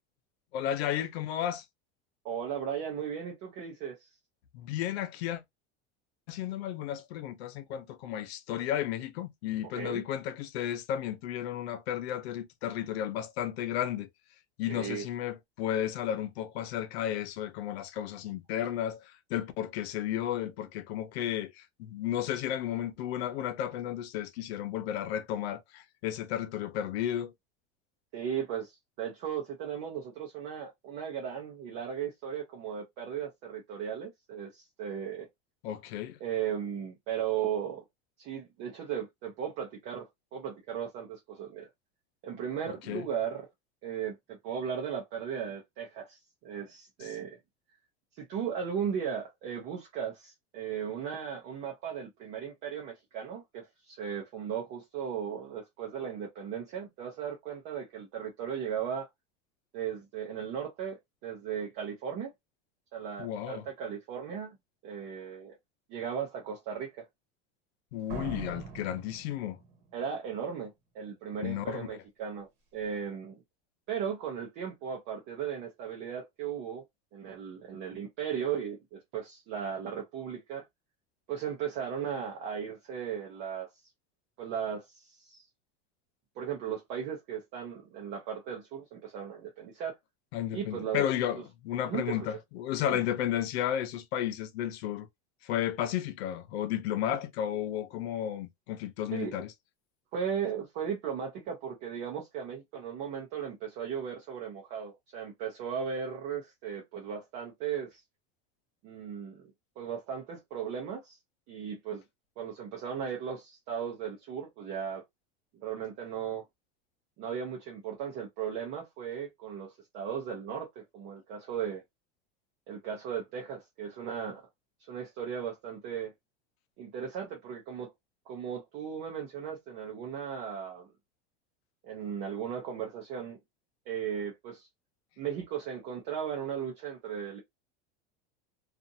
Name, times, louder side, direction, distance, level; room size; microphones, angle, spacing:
voice 1, 0.5-1.6 4.5-5.4 6.3-14.1 14.6-27.3 35.6-36.2 42.9-43.1 47.0-47.1 63.2-63.6 67.9-69.6 71.4-71.9 90.3-95.1 95.4-99.5, left 11 dB, 90° left, 0.7 m, -33 dB
voice 2, 2.2-4.1 9.7-10.0 14.7-15.0 28.1-35.3 36.2-37.8 38.2-41.7 42.2-43.5 43.8-47.4 48.2-59.1 59.7-62.3 62.9-64.6 64.8-65.6 65.9-67.0 69.9-73.4 73.9-76.8 77.1-80.6 81.3-83.7 84.4-85.4 86.4-90.0 90.5-91.1 91.4-91.5 91.9-92.2 92.8-93.0 99.1-99.4 100.1-108.0 108.8-109.5 109.8-111.2 111.5-112.0 112.4-115.0 115.5-116.4 117.2-121.8 122.7-124.4 124.9-126.1 126.8-127.9 128.3-130.9 131.8-133.4 133.9-134.7 135.2-137.4, right 8 dB, 35° right, 0.6 m, -36 dB
Slam, 68.1-70.0, right 3 dB, 55° right, 1.1 m, -41 dB
2.6 x 2.5 x 2.6 m
supercardioid pair, 175°, 31 cm